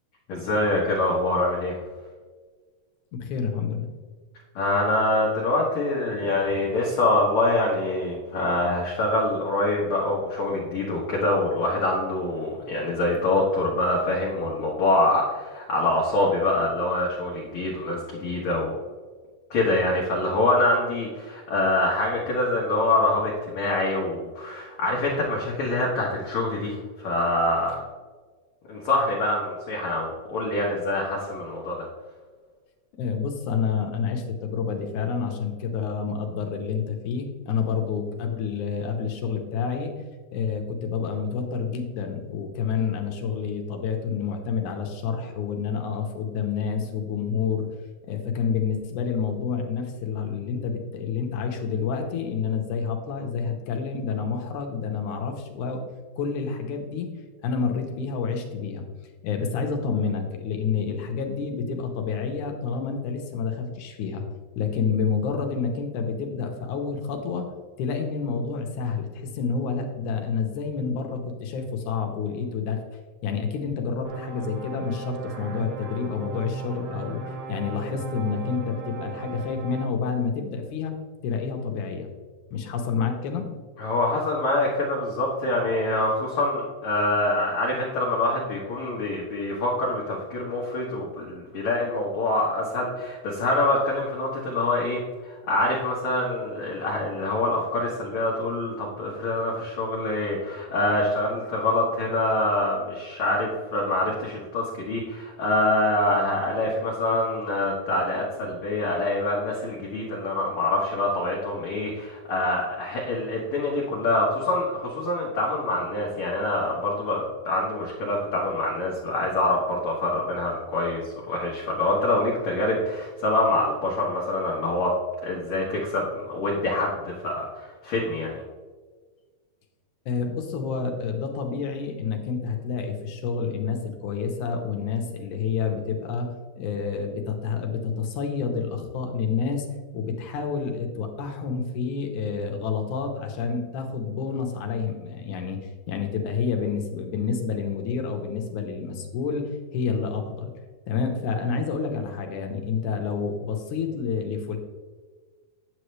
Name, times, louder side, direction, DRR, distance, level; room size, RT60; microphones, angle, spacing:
voice 1, 0.3-1.8 4.5-18.7 19.5-27.8 28.7-31.9 83.8-95.0 95.2-121.0 121.3-124.9 125.2-128.3, left 2 dB, 55° left, -3 dB, 1.7 m, -25 dB
voice 2, 3.1-3.9 33.0-39.9 40.3-47.7 48.0-55.8 56.2-57.1 57.4-58.8 59.2-64.2 64.6-67.5 67.8-72.8 73.2-77.2 77.5-80.9 81.2-82.1 82.5-83.5 130.1-139.6 139.9-145.6 145.9-150.5 150.9-154.6, left 6 dB, 75° left, 3 dB, 2.3 m, -28 dB
sound 1, 74.0-79.9, right 6 dB, 75° right, 2.9 m, -36 dB
9.0 x 8.0 x 3.2 m, 1.5 s
omnidirectional pair, 3.8 m